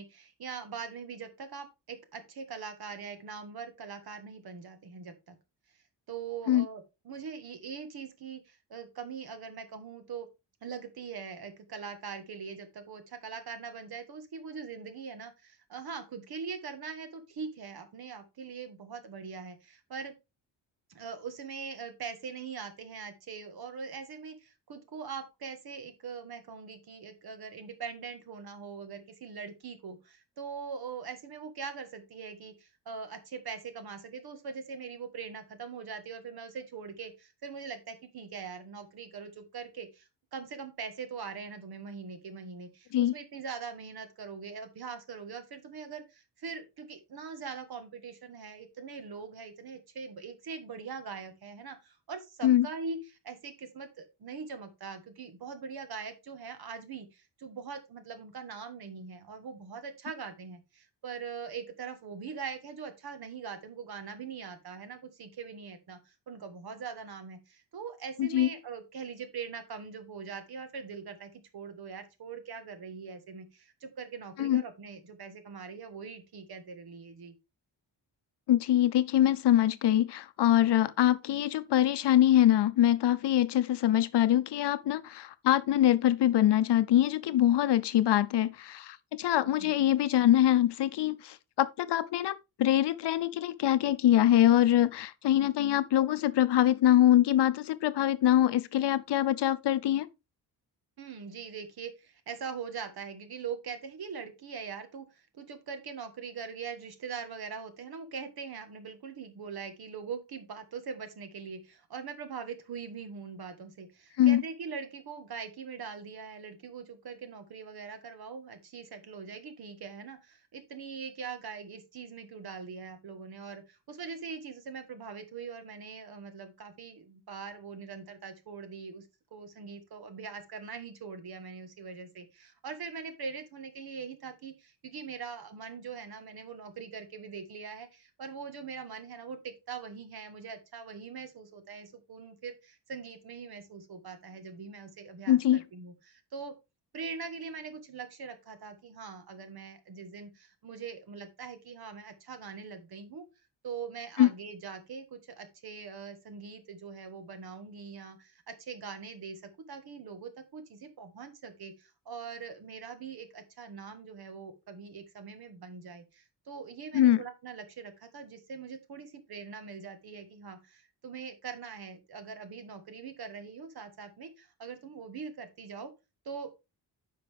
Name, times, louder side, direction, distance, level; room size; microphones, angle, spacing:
voice 1, 0.0-5.3 6.1-10.3 10.6-20.2 20.9-77.3 89.4-89.7 101.0-146.5 146.9-153.2 153.6-175.9 176.2-176.5, right 5 dB, 60° right, 1.6 m, -42 dB
voice 2, 78.5-100.1 114.2-114.4 145.3-145.6 154.2-154.3 166.9-167.2, left 12 dB, 70° left, 0.7 m, -24 dB
10.0 x 5.6 x 3.5 m
wide cardioid pair, 170°, 43 cm